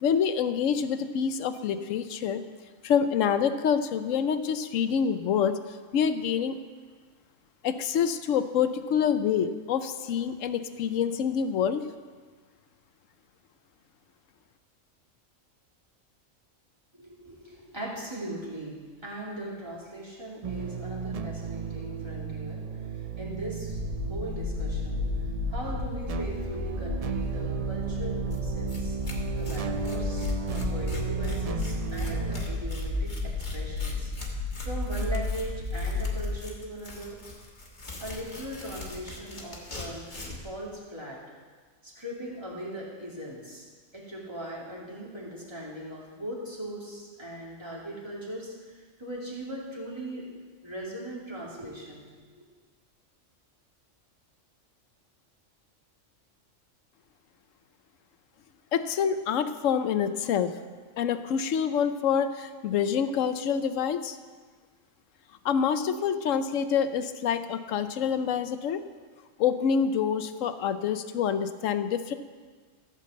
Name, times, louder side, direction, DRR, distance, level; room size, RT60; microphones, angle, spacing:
voice 1, 0.0-2.4 2.8-5.6 5.9-6.6 7.6-11.8 58.7-60.6 61.0-64.2 65.4-68.8 69.4-72.1, left 7 dB, 75° left, 11 dB, 1.0 m, -26 dB
voice 2, 16.9-34.4 34.6-37.2 38.0-40.1 40.4-41.2 41.8-50.3 50.6-52.1 52.4-52.5, right 1 dB, 20° right, -5 dB, 2.7 m, -39 dB
sound 1, 20.4-32.5, right 7 dB, 60° right, 0.4 m, -34 dB
sound 2, 23.7-36.3, left 3 dB, 35° right, 2.5 m, -33 dB
Tearing, 28.3-28.4 28.7-28.8 29.0-40.5, left 2 dB, 35° left, 1.7 m, -42 dB
15.5 x 5.4 x 7.5 m, 1.5 s
omnidirectional pair, 1.4 m